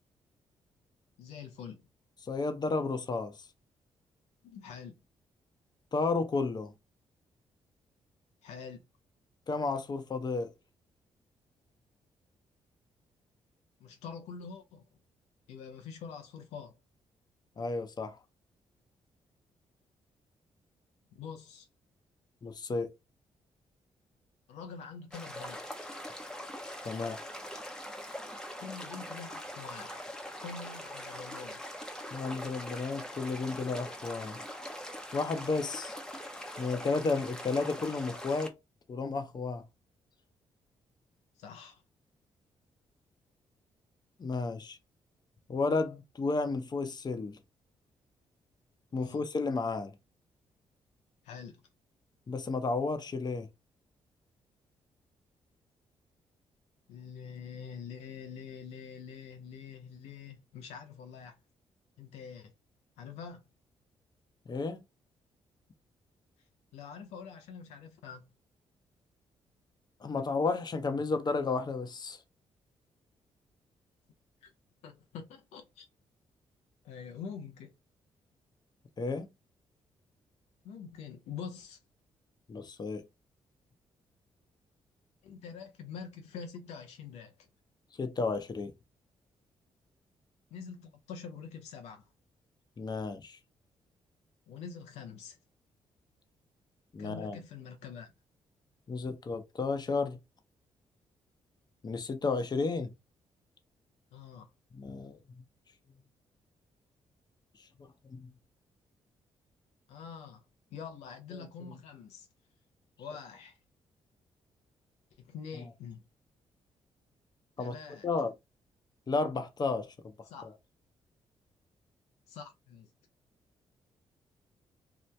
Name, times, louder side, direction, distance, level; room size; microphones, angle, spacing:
voice 1, 1.2-1.8 4.4-4.9 8.4-8.8 13.8-14.8 15.5-16.8 21.1-21.7 24.5-25.9 28.6-30.1 30.4-31.6 41.4-41.8 48.9-49.2 51.2-51.6 56.9-61.4 62.0-62.5 63.0-63.4 66.7-68.3 74.4-74.5 74.8-75.9 76.8-77.7 80.6-81.8 85.2-87.3 90.5-92.0 94.5-95.4 97.0-98.1 104.1-104.5 109.9-110.4 110.7-112.3 113.0-113.6 115.2-116.0 117.6-118.1 120.2-120.5 122.3-122.9, left 6 dB, 85° left, 0.6 m, -45 dB
voice 2, 2.2-3.4 5.9-6.7 9.5-10.5 17.6-18.2 22.4-22.9 26.8-27.2 32.1-34.4 35.1-35.9 36.6-38.5 38.9-39.6 44.2-44.8 45.5-47.4 48.9-49.9 52.3-53.5 64.5-64.8 70.0-72.2 79.0-79.3 82.5-83.0 88.0-88.7 92.8-93.4 96.9-97.4 98.9-100.2 101.8-102.9 104.7-105.2 108.0-108.3 115.6-115.7 117.6-117.7 118.0-118.3 119.1-120.1, left 3 dB, 40° left, 0.7 m, -32 dB
sound 1, 25.1-38.5, equal, 5° left, 0.8 m, -42 dB
2.9 x 2.1 x 3.2 m
supercardioid pair, 60°, 11 cm